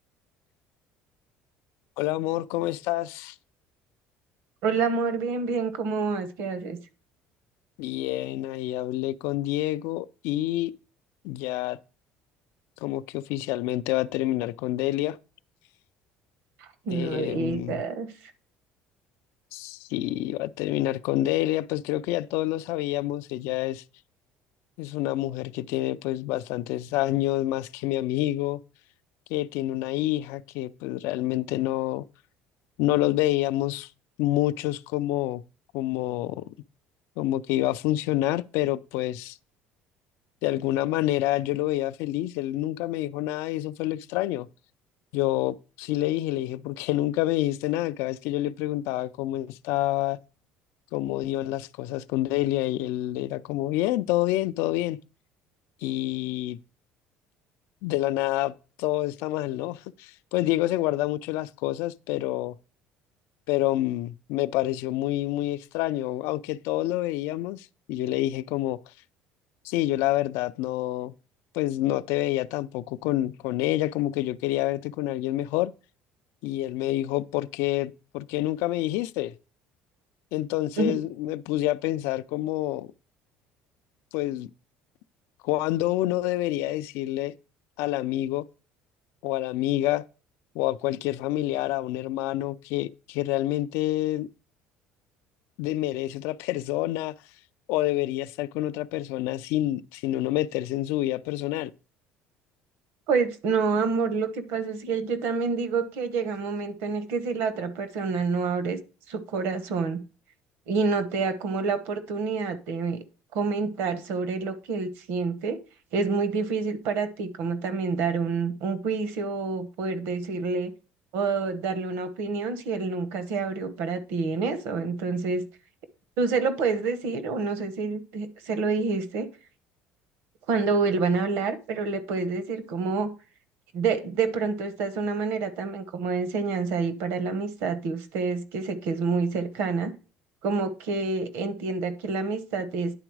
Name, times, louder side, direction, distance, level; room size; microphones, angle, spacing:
voice 1, 2.0-3.3 7.8-10.7 11.2-11.8 12.8-15.2 16.9-17.8 19.5-23.8 24.8-28.6 29.3-32.0 32.8-33.9 34.2-35.4 35.7-36.5 37.2-39.4 40.4-44.5 45.1-50.2 50.9-55.0 55.8-56.6 57.8-62.6 63.5-68.8 69.6-71.1 71.5-75.7 76.4-79.3 80.3-82.9 84.1-84.5 85.4-87.3 87.8-88.5 89.2-90.0 90.5-94.3 95.6-97.1 97.7-101.7, left 15 dB, 80° left, 0.4 m, -27 dB
voice 2, 4.6-6.8 16.6-18.1 80.8-80.9 103.1-108.8 109.1-110.0 110.7-113.0 113.3-115.6 115.9-120.7 121.1-125.5 126.2-129.3 130.5-133.1 133.7-139.9 140.4-142.9, right 4 dB, 70° right, 1.0 m, -28 dB
10.0 x 3.9 x 4.7 m
cardioid pair, 155°, 4 cm